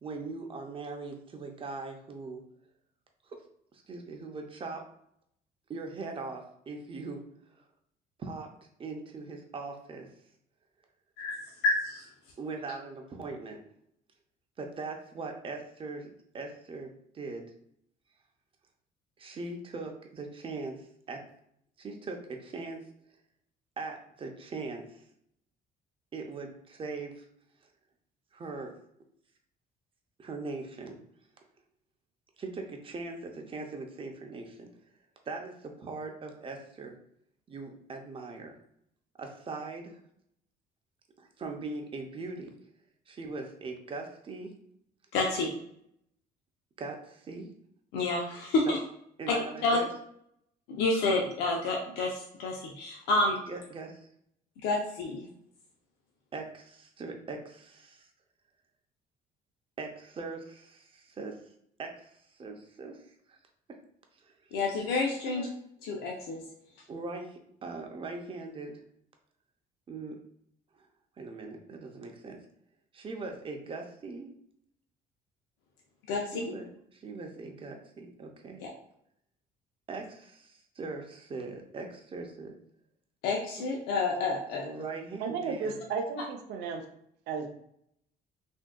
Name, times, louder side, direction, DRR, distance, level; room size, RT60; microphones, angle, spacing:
voice 1, 0.0-2.4 3.2-3.4 3.7-4.8 5.7-7.7 8.2-8.5 8.8-10.1 12.4-13.6 14.6-17.5 19.2-21.2 21.8-22.9 23.8-25.0 26.1-27.2 28.3-28.7 30.2-31.0 32.4-34.7 35.3-37.0 37.5-38.5 39.2-40.0 41.2-42.6 43.1-44.5 46.8-47.5 48.6-48.7 49.2-49.9 53.5-54.1 56.3-58.1 59.8-61.4 61.8-63.4 63.7-63.8 64.2-64.5 65.3-65.5 66.9-68.8 69.9-70.2 70.7-70.9 71.2-72.4 72.9-74.3 76.3-78.6 79.9-82.6 83.6-83.7 84.6-85.8, right 3 dB, 30° right, 3 dB, 0.6 m, -40 dB
voice 2, 11.6-12.0 45.1-45.5 47.9-48.8 49.3-49.4 49.6-49.8 50.7-53.4 54.6-55.2 64.5-65.5 65.8-66.4 76.1-76.4 78.6-78.7 83.2-84.7, left 3 dB, 90° left, -1 dB, 0.6 m, -29 dB
voice 3, 85.2-86.8 87.3-87.5, right 5 dB, 85° right, 4 dB, 0.5 m, -34 dB
3.5 x 2.6 x 2.2 m, 0.70 s
cardioid pair, 110°, 17 cm